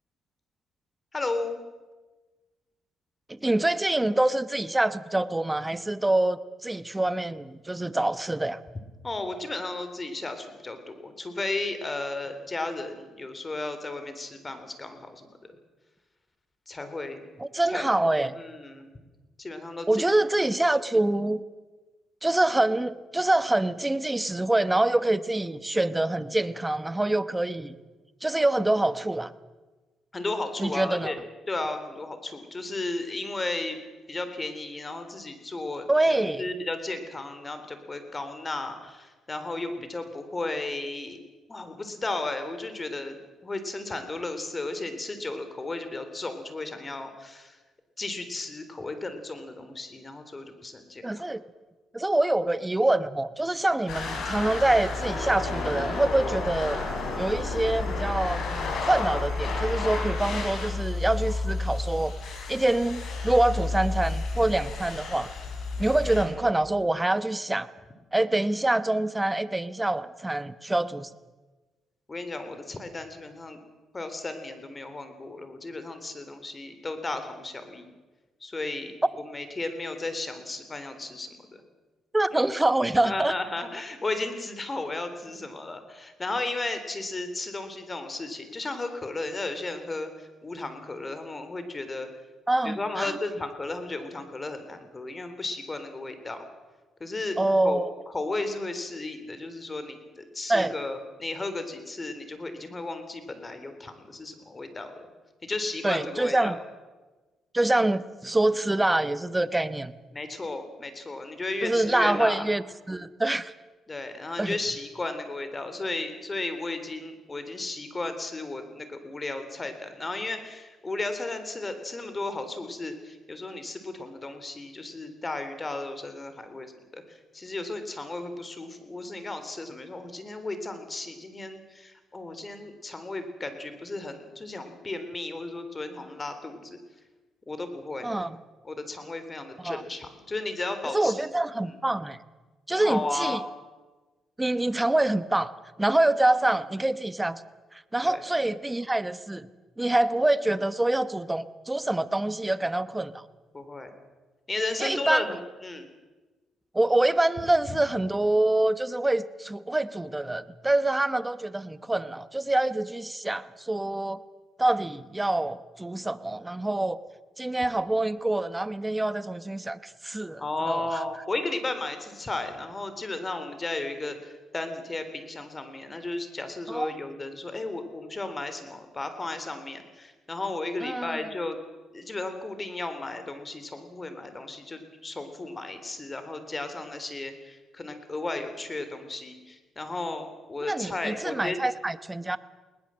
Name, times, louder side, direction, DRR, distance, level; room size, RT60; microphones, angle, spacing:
voice 1, 1.1-1.6 9.0-15.3 16.7-17.3 17.7-17.9 18.4-18.9 19.4-20.1 30.1-31.2 31.5-33.8 34.1-41.2 41.5-43.2 43.4-47.6 48.0-51.2 72.1-73.6 73.9-77.9 78.4-78.9 79.2-81.6 82.3-82.5 83.0-92.1 92.6-96.4 97.0-97.4 97.6-97.8 98.1-104.9 105.4-106.5 110.1-112.3 113.9-136.8 137.5-138.1 138.6-141.3 141.6-141.8 142.7-143.4 148.0-148.2 153.5-153.9 154.5-155.9 157.7-157.8 170.4-181.6 181.9-191.6, left 2 dB, 25° left, 9 dB, 3.6 m, -34 dB
voice 2, 3.3-8.6 17.4-18.3 19.9-21.4 22.2-27.8 28.2-29.3 30.6-31.1 35.9-36.4 51.0-51.4 51.9-56.8 57.2-65.3 65.8-67.7 68.1-71.1 82.1-83.3 92.5-93.2 97.4-97.9 100.5-100.8 105.8-106.6 107.5-109.9 111.6-113.5 114.4-114.6 138.0-138.4 139.6-139.8 140.9-142.2 142.7-143.4 144.4-145.5 145.8-147.4 147.7-149.5 149.8-153.2 154.8-155.3 156.7-164.2 164.6-167.0 167.4-170.9 176.7-177.0 180.8-181.2 190.6-192.4, right 2 dB, 15° right, 14 dB, 1.1 m, -25 dB
sound 1, 53.9-66.3, left 3 dB, 70° left, 6.2 m, -31 dB
21.0 x 19.5 x 7.7 m, 1.2 s
cardioid pair, 90°, 0 cm